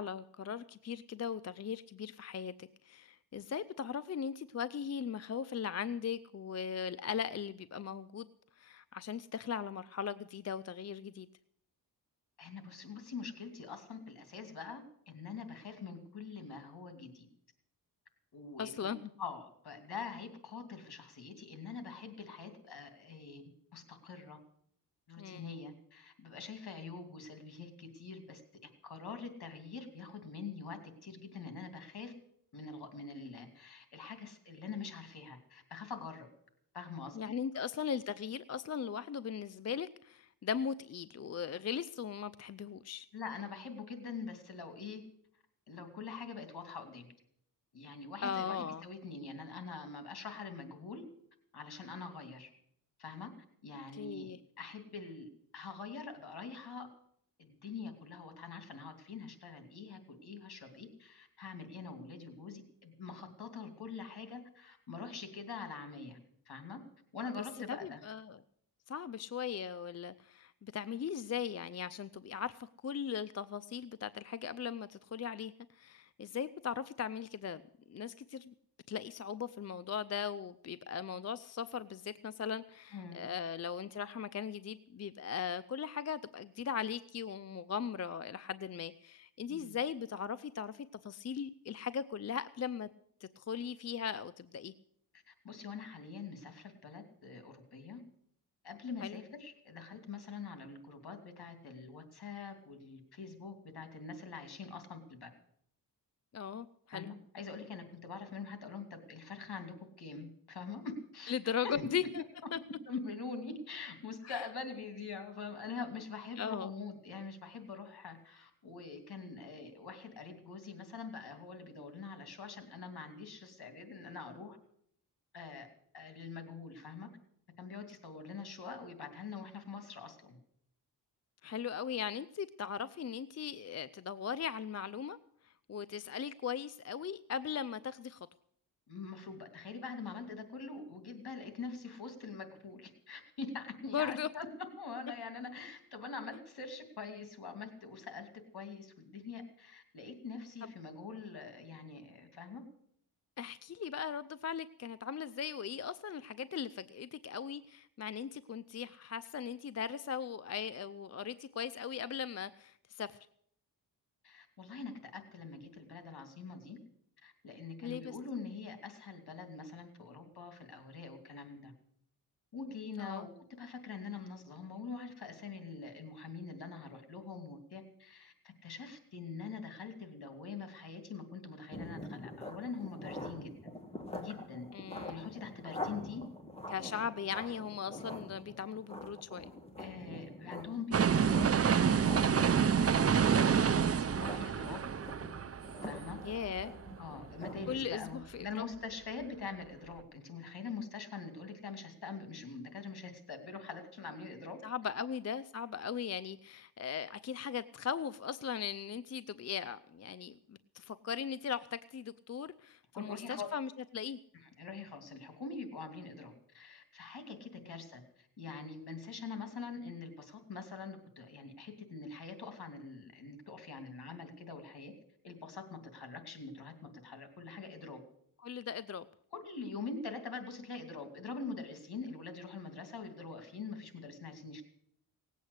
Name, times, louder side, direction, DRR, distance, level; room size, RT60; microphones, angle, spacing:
voice 1, 0.0-8.3 8.6-11.3 18.6-19.1 25.2-25.4 37.1-43.1 48.2-48.8 53.9-54.4 67.7-68.4 68.9-77.6 77.9-78.5 78.9-92.9 93.2-94.7 99.0-99.2 106.3-107.1 111.3-112.2 112.5-112.6 114.2-114.4 116.4-116.7 131.4-135.2 135.7-138.2 143.9-144.3 153.4-163.2 167.8-168.1 173.0-173.3 184.7-185.3 186.7-189.5 196.2-196.7 197.7-198.6 204.6-214.2 228.4-229.0, left 8 dB, 40° left, 14 dB, 0.5 m, -39 dB
voice 2, 12.4-17.3 18.3-23.4 23.7-24.4 25.1-28.4 28.8-32.1 32.5-36.3 36.7-37.3 43.1-45.0 45.7-47.1 47.7-51.0 51.5-52.5 53.0-53.3 53.6-54.3 54.6-56.9 57.4-66.2 66.5-66.8 67.1-68.0 82.9-83.2 89.5-89.7 95.3-98.0 98.6-105.3 106.9-111.4 111.6-111.8 112.9-124.6 125.3-125.7 125.9-127.1 127.6-130.4 138.9-148.3 148.5-152.6 164.2-166.8 167.2-171.7 172.5-173.3 173.6-183.7 184.1-184.6 185.0-186.2 186.7-186.9 189.8-194.8 195.8-196.2 197.0-204.6 212.9-213.5 214.3-224.9 225.2-226.7 227.0-228.0 229.3-234.6, left 5 dB, 70° left, 7 dB, 2.7 m, -45 dB
sound 1, 181.7-197.7, left 1 dB, 15° left, 2.5 m, -46 dB
sound 2, 190.9-196.9 197.3-197.4, right 7 dB, 35° right, 0.6 m, -28 dB
18.0 x 8.3 x 8.0 m, 0.68 s
cardioid pair, 75°, 40 cm